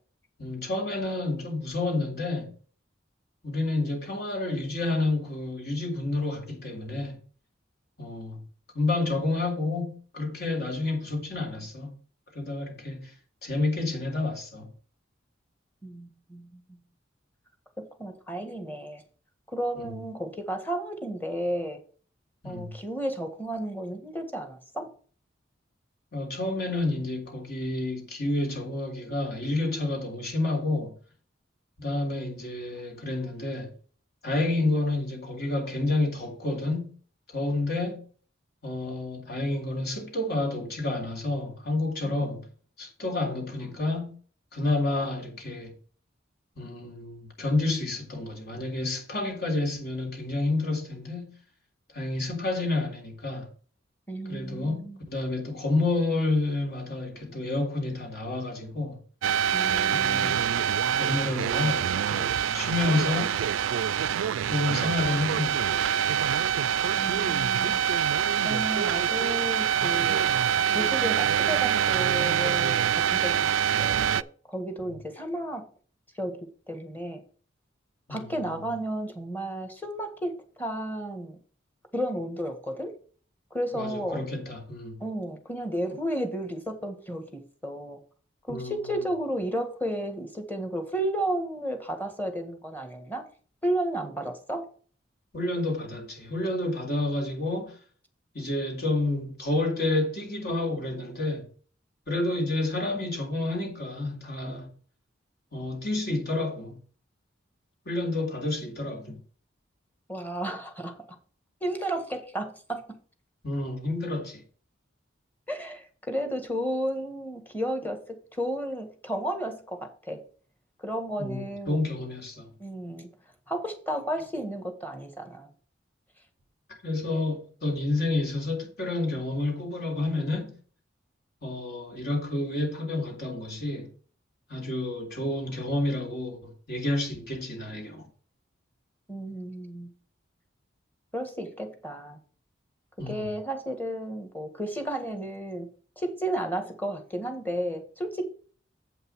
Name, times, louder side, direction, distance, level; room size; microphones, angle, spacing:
voice 1, 0.4-2.5 3.4-7.2 8.0-8.5 8.7-11.9 12.3-13.1 13.4-14.7 22.4-22.8 26.1-30.9 31.8-33.7 34.2-37.0 37.3-38.1 38.6-42.5 42.8-44.2 44.5-45.7 46.6-51.4 51.9-53.5 54.3-59.0 59.9-60.4 61.0-63.4 64.5-65.7 78.1-78.5 83.7-85.0 88.5-89.0 95.3-97.8 98.3-101.5 102.1-104.7 105.5-106.8 107.8-109.2 113.4-114.4 121.2-122.5 126.8-130.6 131.4-133.9 134.5-138.1 143.0-143.3, left 2 dB, 55° left, 3.4 m, -29 dB
voice 2, 15.8-16.8 17.8-19.0 19.5-21.8 22.4-24.9 42.0-42.2 54.1-55.0 59.5-60.4 67.0-67.8 68.4-70.3 70.7-75.7 76.1-77.2 78.1-81.4 81.9-83.0 83.5-84.2 85.0-88.0 88.5-93.3 93.6-94.7 110.1-111.1 111.6-113.0 115.5-120.2 120.8-121.8 122.6-123.1 123.5-125.5 139.1-139.9 141.1-142.2 143.0-148.2, right 1 dB, 10° left, 1.7 m, -33 dB
sound 1, 59.2-74.2, right 9 dB, 90° right, 0.3 m, -25 dB
8.1 x 5.6 x 5.6 m
head